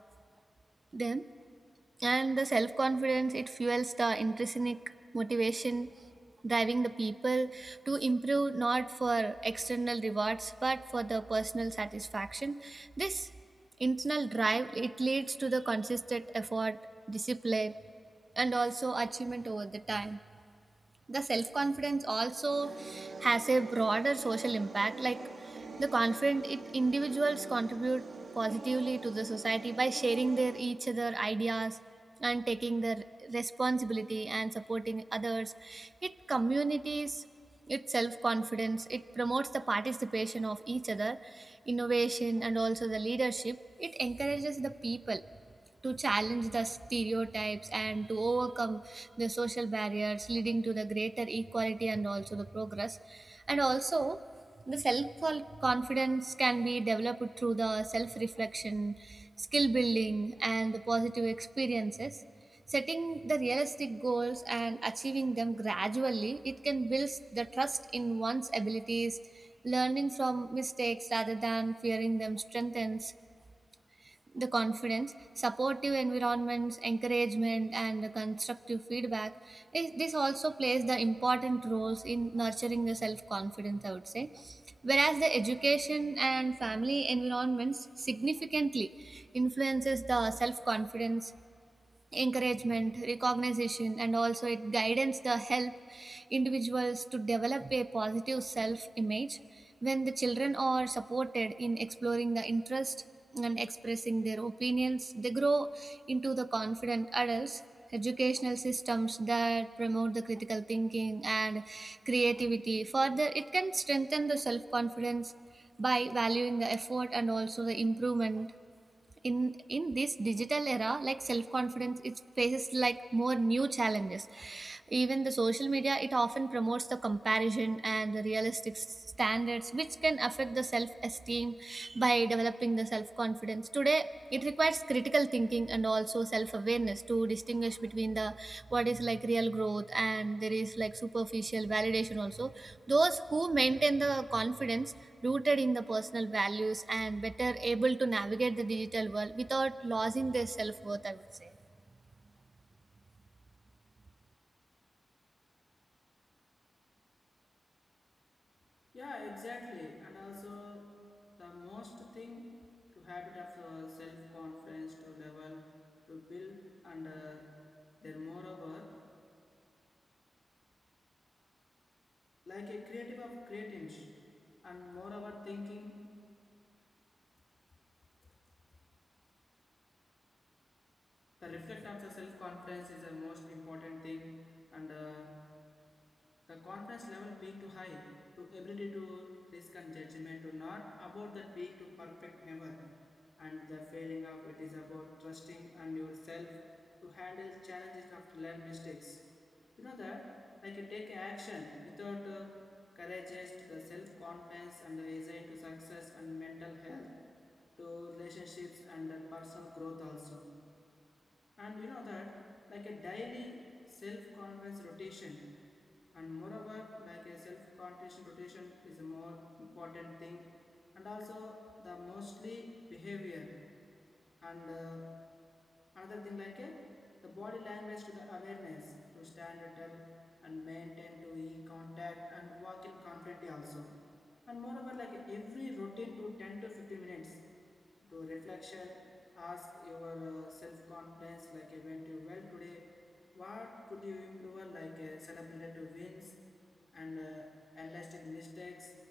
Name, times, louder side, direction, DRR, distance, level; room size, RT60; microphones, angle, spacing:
voice 1, 0.9-1.2 2.0-4.8 5.1-5.9 6.4-13.3 13.8-16.8 17.1-17.7 18.4-20.2 21.1-28.0 28.4-31.8 32.2-37.2 37.7-45.2 45.8-54.2 54.7-62.2 62.7-73.1 74.1-91.3 92.1-99.4 99.8-103.0 103.3-107.6 107.9-115.3 115.8-118.5 119.2-128.9 129.2-144.9 145.2-151.5, right 3 dB, 40° right, 14 dB, 0.5 m, -32 dB
sound 1, 22.5-30.6, right 4 dB, 65° right, 1.6 m, -45 dB
voice 2, 158.9-161.0 161.4-162.6 163.0-165.7 166.1-167.5 168.0-169.0 172.5-174.1 174.6-176.1 181.4-185.4 186.5-192.9 193.4-196.6 197.0-199.2 199.8-200.3 200.6-202.6 203.0-207.1 207.8-210.5 211.6-215.5 216.1-220.5 220.9-223.6 224.4-225.2 225.9-226.9 227.2-230.2 230.4-234.0 234.5-237.4 238.0-239.0 239.3-242.9 243.3-246.3 246.9-248.9, left 3 dB, 55° left, 0 dB, 2.4 m, -47 dB
26.0 x 25.5 x 5.9 m, 2.4 s
wide cardioid pair, 90°, 0 cm